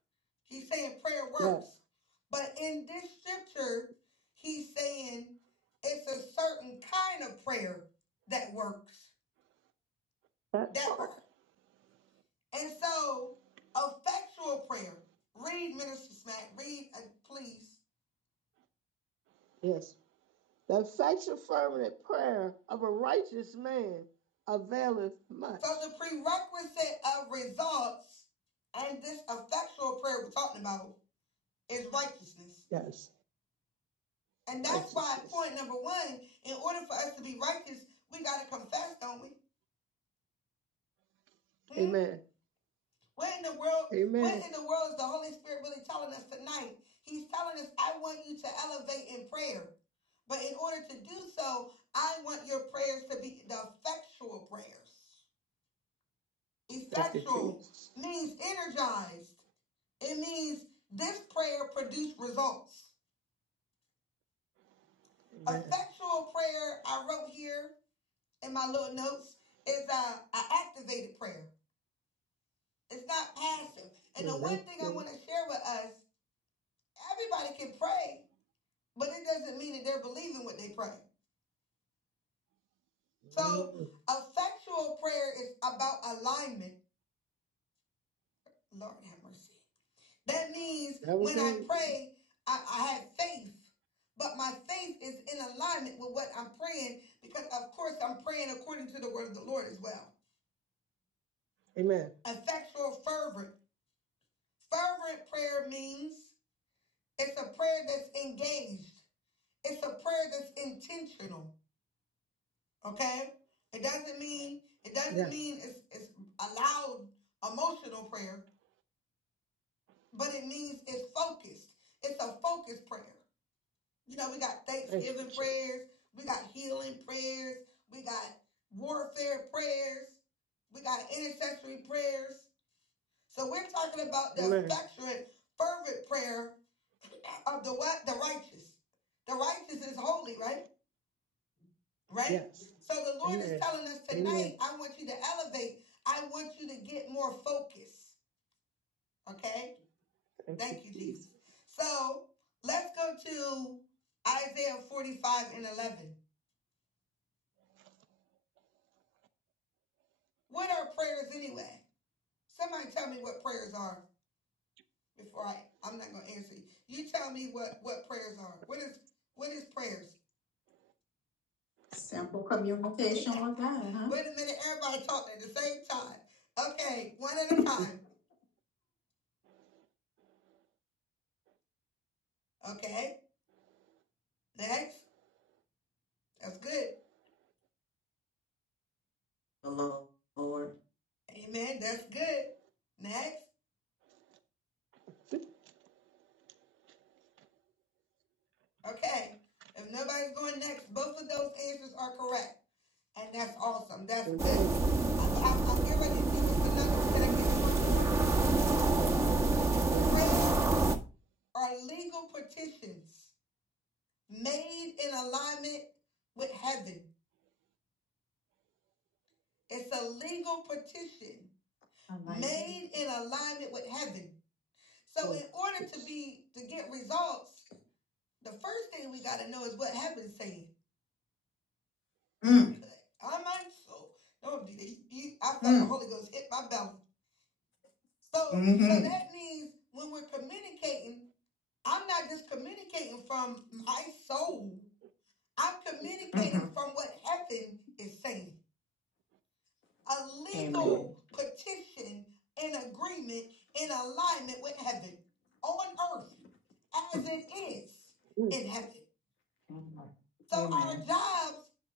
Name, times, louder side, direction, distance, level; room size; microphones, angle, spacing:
voice 1, 0.5-1.5 2.3-3.9 4.4-5.3 5.8-7.8 8.3-9.1 10.7-11.1 12.5-13.3 13.7-15.0 15.3-17.7 25.6-28.2 28.7-30.9 31.7-32.6 34.5-37.8 38.1-39.3 41.7-41.9 43.2-43.9 44.2-46.7 47.1-49.7 50.3-51.6 51.9-54.8 56.7-57.6 58.0-59.2 60.0-60.6 60.9-62.9 65.5-67.7 68.4-69.3 69.7-71.4 72.9-73.9 74.1-75.9 77.0-78.2 79.0-81.0 83.3-83.7 84.1-86.7 88.7-89.4 90.3-92.1 92.5-93.5 94.2-100.0 102.2-103.5 104.7-106.2 107.2-108.9 109.6-111.5 112.8-113.3 113.7-114.6 114.8-116.1 116.4-117.1 117.4-118.4 120.1-121.6 122.0-123.0 124.1-125.8 126.1-127.6 127.9-128.3 128.7-130.0 130.7-132.4 133.3-135.2 135.6-136.5 137.1-138.6 139.3-140.6 142.1-142.4 142.9-145.7 146.0-147.9 149.3-149.7 150.6-151.2 151.7-152.2 152.6-153.8 154.2-156.1 160.5-161.8 162.6-164.0 165.2-166.5 166.9-168.9 169.4-170.1 173.3-173.4 173.8-176.2 176.6-177.9 182.6-183.1 184.5-185.0 186.4-186.9 191.3-192.5 193.0-193.3 198.8-199.3 199.7-202.5 203.1-204.7 205.2-208.1 210.1-210.8 211.5-213.0 214.3-215.8 216.4-217.0 219.7-221.4 222.2-224.3 224.8-227.4 228.4-230.6 233.2-234.1 234.4-236.9 238.3-238.6 238.9-239.7 239.9-241.2 241.8-244.8 245.6-248.5 250.1-251.1 251.4-252.2 252.6-253.4 253.7-255.1 255.6-256.2 256.9-258.0 258.5-258.8 260.5-261.6, left 3 dB, 30° left, 6.1 m, -37 dB
voice 2, 10.5-11.1 19.6-19.9 20.7-24.0 24.5-25.6 32.7-33.1 34.7-34.8 41.8-42.2 43.9-44.4 57.1-57.5 65.3-65.6 74.2-75.0 83.3-83.9 91.0-91.7 101.8-102.1 115.1-115.3 124.9-125.0 134.4-134.7 142.3-142.4 143.2-143.6 144.1-144.5 150.5-150.6 151.0-151.1 171.9-172.0 177.8-177.9 195.3-195.4 204.3-204.7 209.9-210.1 225.2-225.4 250.8-251.0 258.4-258.5, right 12 dB, 85° right, 0.7 m, -33 dB
voice 3, 171.9-174.1 189.6-190.0 190.4-190.7 210.0-210.2 222.1-222.4 232.4-232.8 235.6-235.9 238.5-239.0 246.3-246.7 250.5-251.0 257.1-257.2 259.7-260.1 260.6-261.0, left 4 dB, 70° left, 1.7 m, -30 dB
sound 1, 204.4-211.0, right 2 dB, 15° right, 1.6 m, -28 dB
10.5 x 6.5 x 3.5 m
cardioid pair, 90°, 20 cm